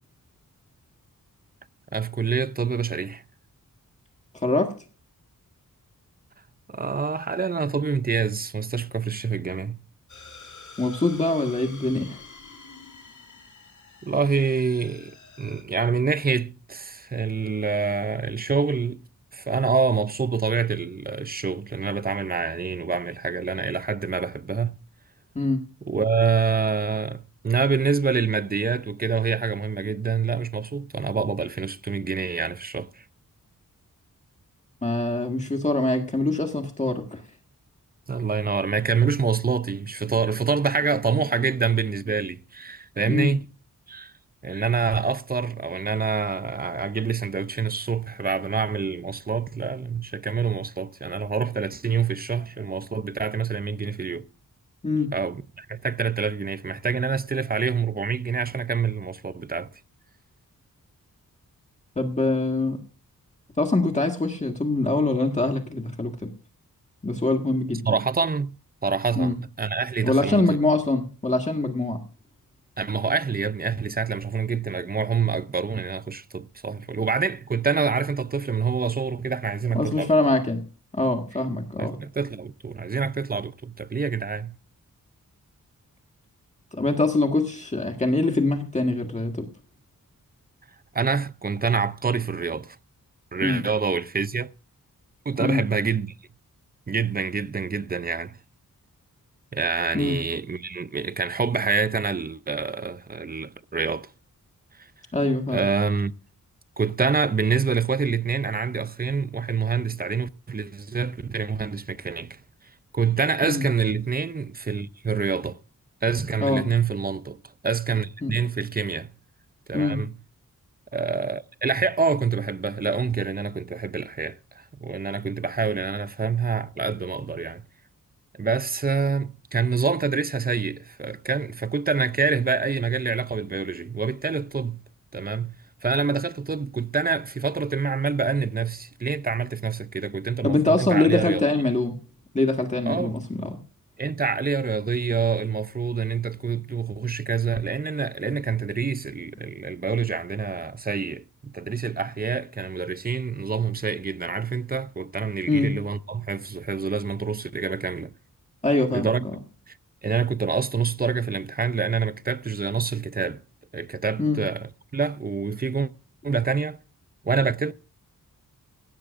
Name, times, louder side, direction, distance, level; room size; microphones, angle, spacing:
voice 1, 1.9-3.2 6.7-9.8 14.0-19.0 19.3-24.8 25.8-33.0 38.1-43.4 43.9-44.1 44.4-54.2 55.1-59.8 67.8-68.6 68.8-70.6 72.8-80.1 81.8-84.6 90.9-92.8 93.3-94.5 95.3-96.1 96.9-98.4 99.5-104.1 104.8-104.9 105.5-106.1 106.8-112.4 112.9-115.6 116.0-119.1 119.7-120.2 120.9-127.6 128.3-134.8 135.1-141.4 142.9-143.1 144.0-158.1 158.9-159.3 159.7-159.8 160.0-163.4 163.7-165.9 166.2-166.8 167.2-167.7, right 5 dB, 25° right, 0.5 m, -26 dB
sound 1, 10.1-15.6, left 4 dB, 60° left, 6.9 m, -47 dB
voice 2, 10.8-12.2 25.3-25.6 34.8-37.2 43.1-43.3 54.8-55.1 61.9-62.8 63.6-66.3 67.0-67.8 69.2-69.4 70.0-72.0 79.7-80.6 80.9-82.0 86.7-89.5 93.4-93.6 95.4-95.6 99.9-100.2 105.1-105.6 113.4-113.6 116.4-116.6 118.2-118.3 119.7-120.0 140.4-141.9 142.3-143.6 155.5-155.7 158.6-159.1 164.2-164.4, left 2 dB, 20° left, 1.6 m, -23 dB
16.5 x 13.5 x 2.5 m
wide cardioid pair, 130°, 34 cm